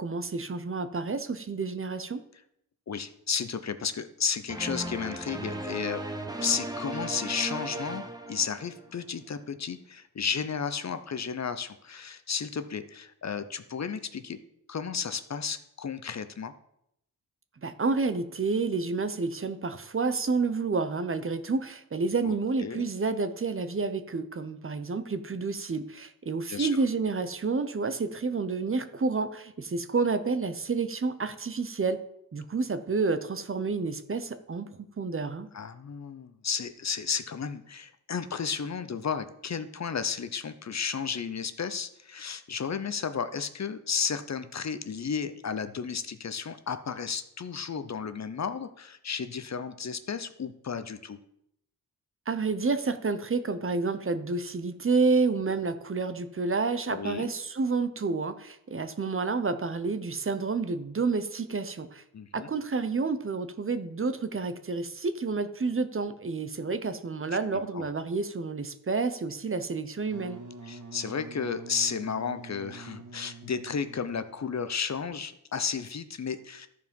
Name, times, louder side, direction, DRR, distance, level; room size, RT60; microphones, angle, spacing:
voice 1, 0.0-2.2 17.6-32.0 32.3-34.7 35.0-35.5 52.3-62.0 62.3-70.4, right 4 dB, 35° right, 11 dB, 0.8 m, -29 dB
voice 2, 2.9-6.0 6.4-8.0 8.3-14.4 14.7-16.5 22.2-22.3 22.6-22.9 26.5-26.8 35.5-51.2 56.9-57.3 62.1-62.5 67.5-67.9 70.6-76.7, left 6 dB, 50° left, 11 dB, 0.7 m, -33 dB
sound 1, 4.5-9.0, right 1 dB, 10° right, 1.2 m, -36 dB
Wind instrument woodwind instrument, 70.0-74.6, right 3 dB, 55° right, 2.0 m, -46 dB
13.0 x 4.8 x 5.3 m, 0.77 s
wide cardioid pair, 85°, 36 cm